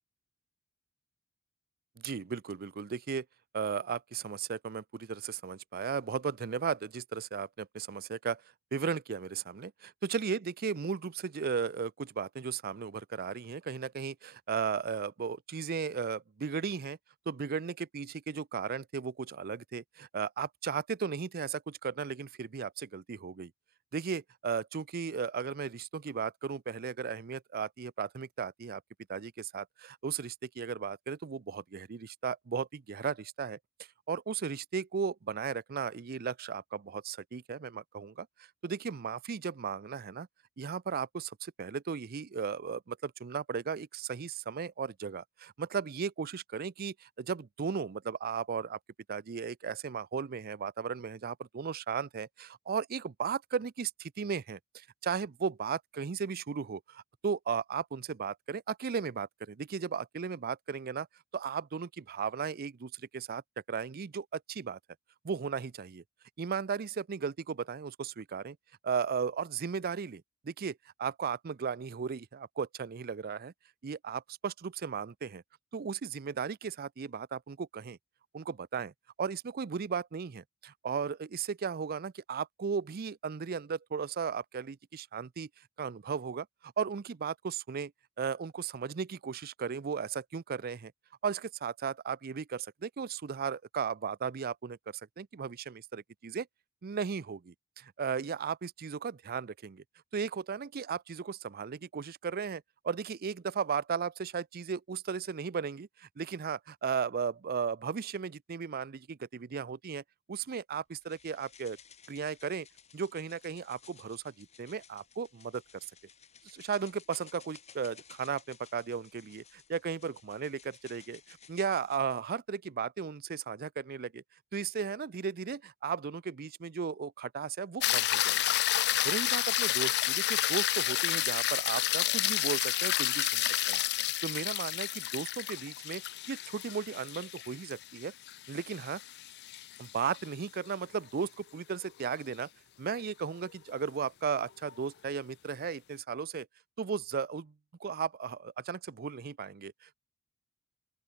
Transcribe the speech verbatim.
जी, बिल्कुल, बिल्कुल। देखिए अ, आपकी समस्या को मैं पूरी तरह से समझ पाया। बहुत-बहुत धन्यवाद जिस तरह से आपने अपनी समस्या का विवरण किया मेरे सामने। तो चलिए देखिए मूल रूप से ज अ अ, कुछ बातें जो सामने उभर कर आ रही हैं कहीं न कहीं अ अ, वो चीज़ें अ, बिगड़ी हैं, तो बिगड़ने के पीछे के जो कारण थे वो कुछ अलग थे। अ, आप चाहते तो नहीं थे ऐसा कुछ करना लेकिन फिर भी आपसे गलती हो गई। देखिए अ, चूँकि अ, अगर मैं रिश्तों की बात करूँ पहले अगर अहमियत आती है, प्राथमिकता आती है आपके पिताजी के साथ उस रिश्ते की अगर बात करें तो वो बहुत गहरी रिश्ता बहुत ही गहरा रिश्ता है और उस रिश्ते को बनाए रखना ये लक्ष्य आपका बहुत सटीक है मैं म कहूँगा। तो देखिए माफ़ी जब माँगना है ना, यहाँ पर आपको सबसे पहले तो यही अ अ, मतलब चुनना पड़ेगा एक सही समय और जगह। मतलब ये कोशिश करें कि जब दोनों मतलब आप और आपके पिताजी एक ऐसे माहौल में हैं, वातावरण में हैं जहाँ पर दोनों शांत हैं और एक बात करने की स्थिति में हैं, चाहे वो बात कहीं से भी शुरू हो, तो अ, आप उनसे बात करें, अकेले में बात करें। देखिए जब अकेले में बात करेंगे ना, तो आप दोनों की भावनाएँ एक-दूसरे के साथ टकराएँगी जो अच्छी बात है, वो होना ही चाहिए। ईमानदारी से अपनी गलती को बताएँ, उसको स्वीकारें अ अ, और ज़िम्मेदारी लें। देखिए, आपको आत्मग्लानि हो रही है, आपको अच्छा नहीं लग रहा है, ये आप स्पष्ट रूप से मानते हैं, तो उसी ज़िम्मेदारी के साथ ये बात आप उनको कहें, उनको बताएँ और इसमें कोई बुरी बात नहीं है। और इससे क्या होगा ना कि आपको भी अंदर ही अंदर थोड़ा-सा आप कह लीजिए कि शांति का अनुभव होगा और उनकी बात को सुनें अ, उनको समझने की कोशिश करें, वो ऐसा क्यों कर रहे हैं। और इसके साथ-साथ आप ये भी कर सकते हैं कि वो सुधार का वादा भी आप उन्हें कर सकते हैं कि भविष्य में इस तरह की चीज़ें नहीं होगी अ, या आप इस चीज़ों का ध्यान रखेंगे। तो एक होता है ना कि आप चीज़ों को सँभालने की कोशिश कर रहे हैं और देखिए एक दफ़ा वार्तालाप से शायद चीज़ें उस तरह से नहीं बनेंगी, लेकिन हाँ अ, ब ब भविष्य में जितनी भी मान लीजिए कि गतिविधियाँ होती हैं, उसमें आप इस तरह के आप क क्रियाएँ करें, जो कहीं न कहीं आपको भरोसा जीतने में आपको मदद कर सके। शायद उनके पसंद का कोई अ, खाना आपने पका दिया उनके लिए या कहीं पर घुमाने लेकर चले गए या अ, हर तरह की बातें उनसे साझा करने लगे। तो इससे है ना धीरे-धीरे आप दोनों के बीच में जो ओ खटास है वो कम हो जाएगी। रही बात अपने दोस्त की, देखिए दोस्त तो होते ही हैं जहाँ पर आप ना कुछ भी बोल सकते हैं, कुछ भी सुन सकते हैं। तो मेरा मानना है कि दोस्तों के बीच में ये छोटी-मोटी अनबन तो हो ही सकती है, लेकिन हाँ बात नहीं करना मतलब दोस्त को पूरी तरह से त्याग देना, मैं ये कहूँगा कि अगर वो आपका अच्छा दोस्त है या मित्र है इतने सालों से, तो वो ज़ उनको आप अह अचानक से भूल नहीं पाएँगे।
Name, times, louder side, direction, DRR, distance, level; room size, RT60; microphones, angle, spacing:
voice 1, 2.0-3.2 3.5-8.4 8.7-17.0 17.3-23.5 23.9-28.8 29.1-33.6 34.1-40.3 40.6-48.8 49.1-61.1 61.3-63.4 63.7-64.8 65.2-66.0 66.4-68.6 68.8-73.5 73.8-75.4 75.7-78.0 78.3-78.9 79.2-85.5 85.8-87.9 88.2-90.9 91.2-96.5 96.8-99.8 100.1-110.0 110.3-111.8 112.1-112.7 112.9-115.6 116.4-124.2 124.5-128.4 129.0-133.8 134.2-138.1 138.5-139.0 139.8-142.5 142.8-146.5 146.8-147.5 147.8-150.0, right 6 dB, 45° right, 0.5 m, -35 dB
sound 1, 111.0-122.0, left 7 dB, 30° left, 2.8 m, -57 dB
sound 2, 127.8-140.2 144.7-144.8, left 14 dB, 50° left, 0.5 m, -30 dB
open air
head